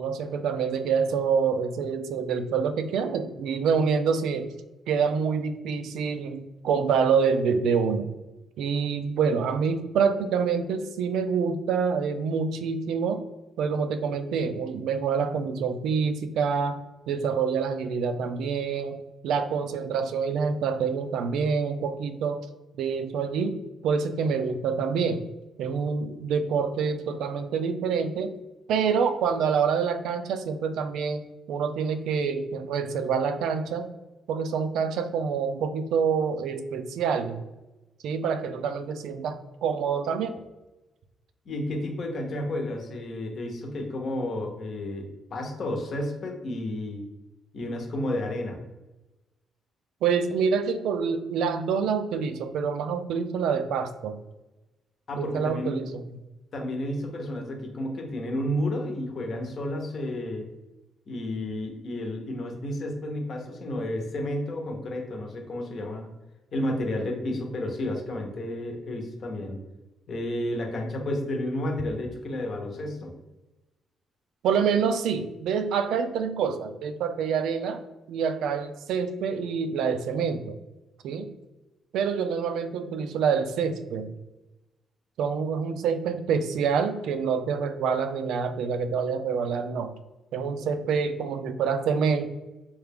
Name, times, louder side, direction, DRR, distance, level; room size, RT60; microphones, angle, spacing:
voice 1, 0.0-4.5 4.9-8.1 8.6-13.2 13.6-16.8 17.1-22.5 22.8-23.6 23.8-25.2 25.6-28.3 28.7-31.2 31.5-33.9 34.3-37.4 38.0-40.4 50.0-54.2 55.2-56.0 74.4-77.8 78.1-80.6 81.0-81.3 81.9-84.1 85.2-89.9 90.3-92.3, right 6 dB, 80° right, 9 dB, 0.3 m, -26 dB
voice 2, 41.5-47.0 47.5-48.6 55.1-55.7 56.5-60.5 61.1-66.1 66.5-69.6 70.1-73.1, left 1 dB, 55° left, 2 dB, 0.8 m, -31 dB
3.4 x 2.3 x 3.4 m, 1.0 s
cardioid pair, 90°, 0 cm